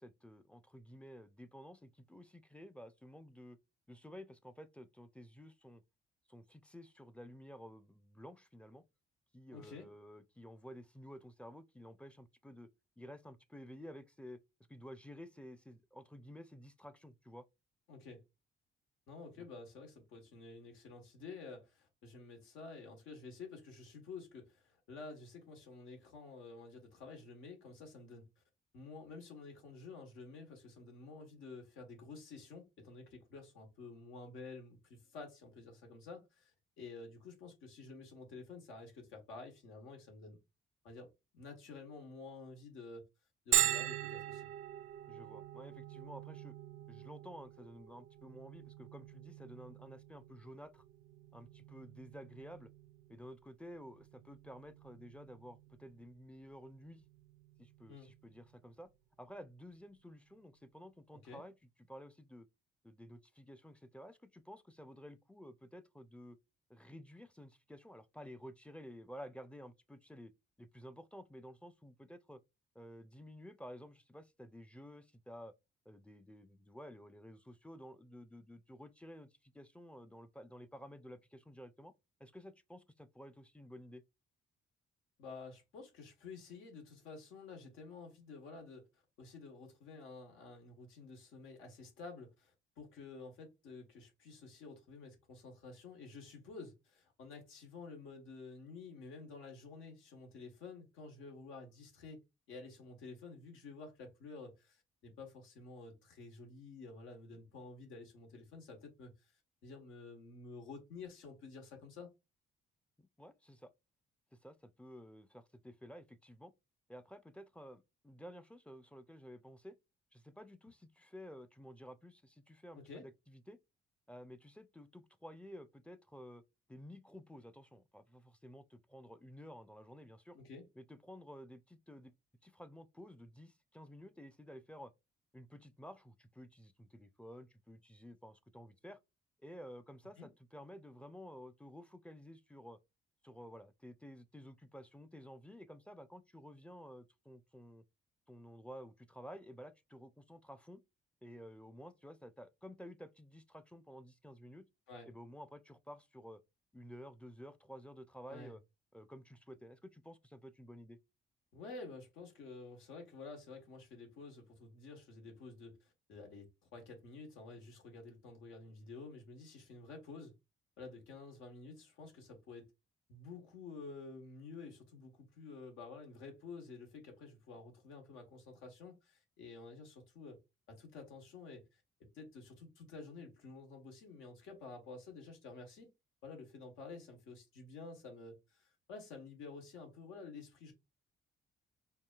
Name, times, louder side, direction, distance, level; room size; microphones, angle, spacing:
voice 1, 0.0-3.6 3.9-5.8 6.3-8.8 9.3-12.7 13.0-14.4 14.7-17.5 19.4-19.5 45.1-46.6 46.9-50.8 51.3-52.7 53.1-57.0 57.6-58.9 59.2-61.5 61.9-62.5 62.8-66.4 66.7-70.3 70.6-72.4 72.7-75.5 75.9-81.9 82.2-84.0 113.0-113.7 114.3-116.5 116.9-119.8 120.1-123.6 124.1-126.4 126.7-130.4 130.8-132.1 132.4-134.9 135.3-139.0 139.4-142.8 143.2-147.8 148.3-150.8 151.2-154.7 155.1-156.4 156.7-158.6 158.9-161.0, equal, 5° left, 0.4 m, -53 dB
voice 2, 9.5-9.9 17.9-18.2 19.1-28.4 28.7-40.4 40.8-43.0 43.4-44.5 57.9-58.1 61.2-61.4 85.2-102.2 102.5-109.3 109.6-112.1 122.7-123.0 130.3-130.6 140.2-140.3 154.9-155.1 158.3-158.5 161.5-170.3 170.8-172.7 173.1-180.4 180.7-181.8 182.1-185.9 186.2-190.7, left 4 dB, 90° left, 1.3 m, -51 dB
Bell, 43.5-59.0, right 13 dB, 75° right, 0.4 m, -42 dB
4.6 x 2.7 x 2.3 m
cardioid pair, 90°, 20 cm